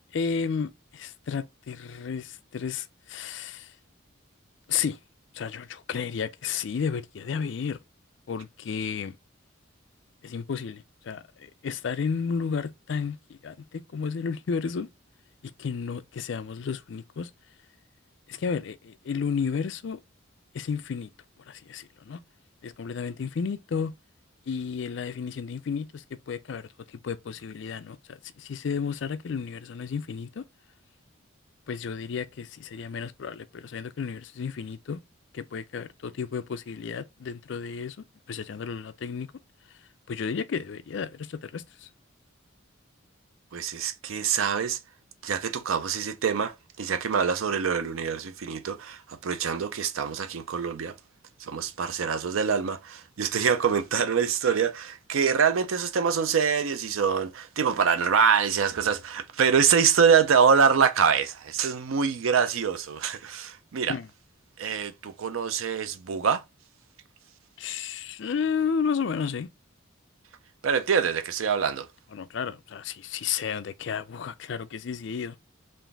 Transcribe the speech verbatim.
Em, extraterrestres. Sí, o sea, yo, yo creería que sí, debería de haber, porque es imposible. O sea, eh, estar en un lugar tan gigante como es el universo y que no, que seamos los únicos. Es que, a ver, e- e- el universo es infinito, por así decirlo, ¿no? Es completamente infinito y en la definición de infinito es que puede caber todo tipo de posibilidad, ¿no? O sea, si, si se demostrara que el universo no es infinito, pues yo diría que sí sería menos probable, pero sabiendo que el universo es infinito, que puede caber todo tipo de posibilidad dentro de eso, pues echándolo al lado técnico, pues yo diría que debería de haber extraterrestres. Pues es que, ¿sabes? Ya que tocamos ese tema y ya que me hablas sobre lo del universo infinito, aprovechando que estamos aquí en Colombia, somos parcerazos del alma, yo te iba a comentar una historia que realmente esos temas son serios y son tipo paranormales y esas cosas, pero esta historia te va a volar la cabeza, esto es muy gracioso. Mira, Hmm. eh, ¿tú conoces Buga? Eh, más o menos, sí. Pero entiendes de qué estoy hablando. Bueno, claro, o sea, sí, sí sé de qué aguja, claro que sí, sí he ido.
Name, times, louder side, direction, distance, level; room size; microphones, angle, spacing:
voice 1, 0.1-3.7 4.7-5.0 5.3-7.8 8.3-9.2 10.2-14.9 15.6-17.3 18.3-20.0 20.5-21.1 21.5-22.2 22.6-23.9 24.5-30.4 31.7-35.0 35.3-38.0 38.3-39.3 40.1-41.9 63.9-64.1 67.6-69.5 72.1-75.4, left 6 dB, 60° left, 0.4 m, -32 dB
voice 2, 43.5-44.8 45.2-50.9 51.5-63.9 64.6-66.4 70.6-71.9, right 6 dB, 80° right, 0.5 m, -25 dB
3.9 x 2.5 x 3.3 m
head